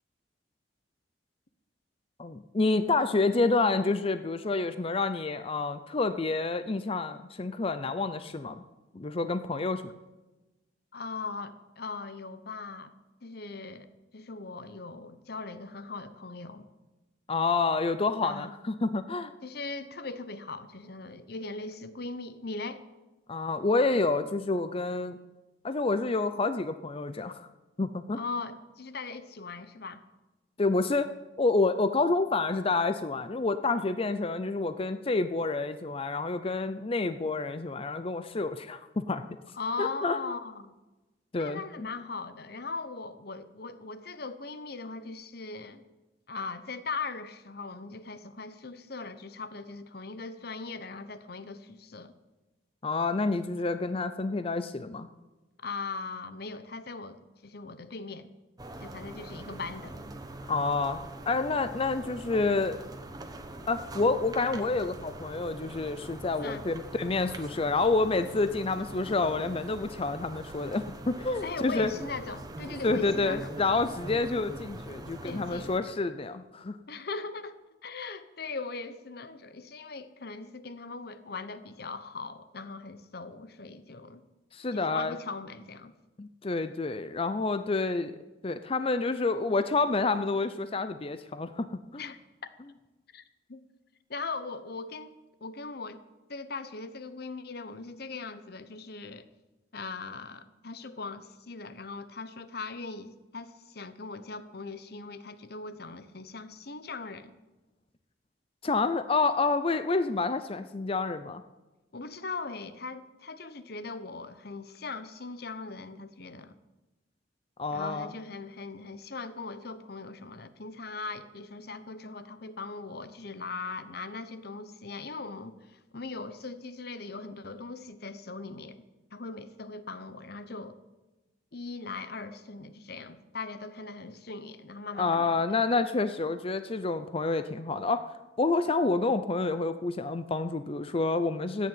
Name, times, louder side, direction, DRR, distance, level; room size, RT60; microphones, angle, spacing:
voice 1, 2.2-8.6 8.9-9.8 17.3-19.3 23.3-25.2 25.6-27.5 27.8-28.2 30.6-31.1 31.4-39.2 39.8-40.2 41.3-41.6 52.8-55.1 60.5-61.0 61.3-62.8 63.7-71.9 72.8-76.8 84.5-85.1 86.2-88.1 88.4-91.7 91.9-92.1 108.6-111.4 117.6-118.1 135.0-138.0 138.4-141.7, left 3 dB, 30° left, 11 dB, 0.6 m, -28 dB
voice 2, 10.9-12.9 13.2-13.9 14.1-16.7 18.2-18.5 19.4-22.8 28.2-30.0 39.5-40.8 41.4-45.8 46.3-52.1 55.6-58.3 58.8-60.0 66.4-66.7 71.4-73.5 75.2-75.7 76.9-84.2 84.7-85.9 92.0-92.2 93.1-93.2 93.5-93.6 94.1-96.0 96.3-99.3 99.7-107.3 111.9-116.5 117.7-128.8 129.1-130.8 131.5-135.4, left 4 dB, 60° left, 12 dB, 1.0 m, -39 dB
sound 1, 58.6-75.8, right 1 dB, 20° right, 1.1 m, -43 dB
14.5 x 9.4 x 9.0 m, 1.1 s
head